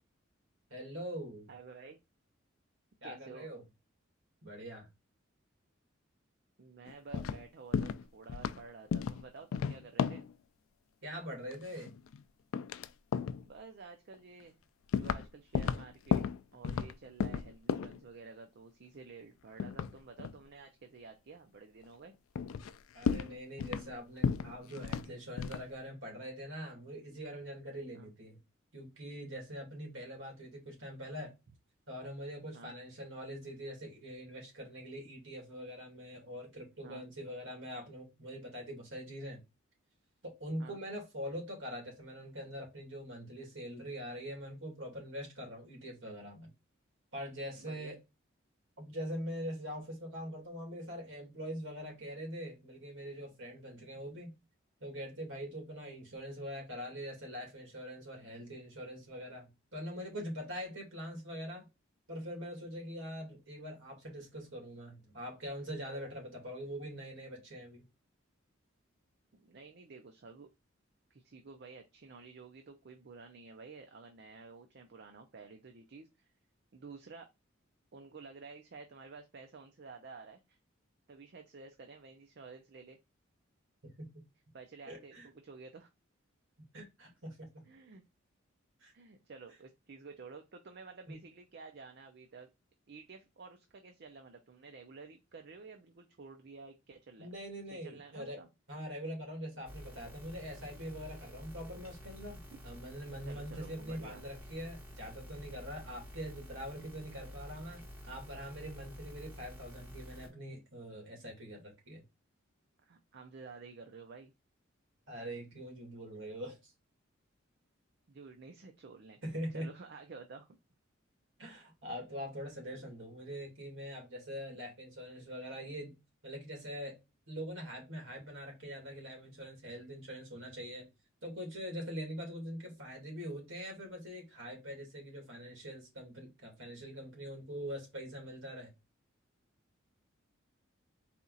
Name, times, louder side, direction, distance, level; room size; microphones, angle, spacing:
voice 1, 0.7-1.5 3.0-3.6 4.4-4.9 7.1-7.2 11.0-11.9 22.9-28.4 28.7-31.3 31.9-39.4 40.2-46.5 47.1-48.0 48.8-54.3 54.8-61.7 62.1-67.9 84.0-84.1 84.9-85.3 86.7-87.5 88.8-88.9 91.1-91.2 97.2-98.4 98.7-112.0 115.1-116.7 119.2-119.7 121.4-126.0 126.2-127.0 127.3-130.9 131.2-138.7, equal, 70° right, 2.2 m, -43 dB
voice 2, 1.5-2.0 3.0-3.5 6.6-10.3 13.4-14.6 15.0-16.2 16.5-22.1 27.9-28.1 32.5-32.7 36.8-37.1 40.6-40.8 47.6-48.0 69.3-70.5 71.1-76.3 76.7-77.3 77.9-80.6 81.1-83.0 84.5-85.9 87.7-88.0 88.9-92.5 92.9-97.3 97.7-98.5 103.3-104.2 112.8-114.3 118.1-120.5, right 4 dB, 55° right, 0.5 m, -51 dB
sound 1, 6.9-7.4 7.7-8.0 8.3-8.6 8.9-9.2 9.5-10.3 11.5-12.2 12.5-12.9 13.1-13.4 14.1-14.2 14.9-15.3 15.5-16.9 17.2-18.0 19.6-20.4 21.8-21.9 22.4-22.7 23.0-23.9 24.2-25.1 25.4-25.6, left 6 dB, 80° left, 0.3 m, -34 dB
sound 2, 99.6-110.3, equal, 10° right, 1.2 m, -50 dB
4.2 x 2.4 x 3.9 m
head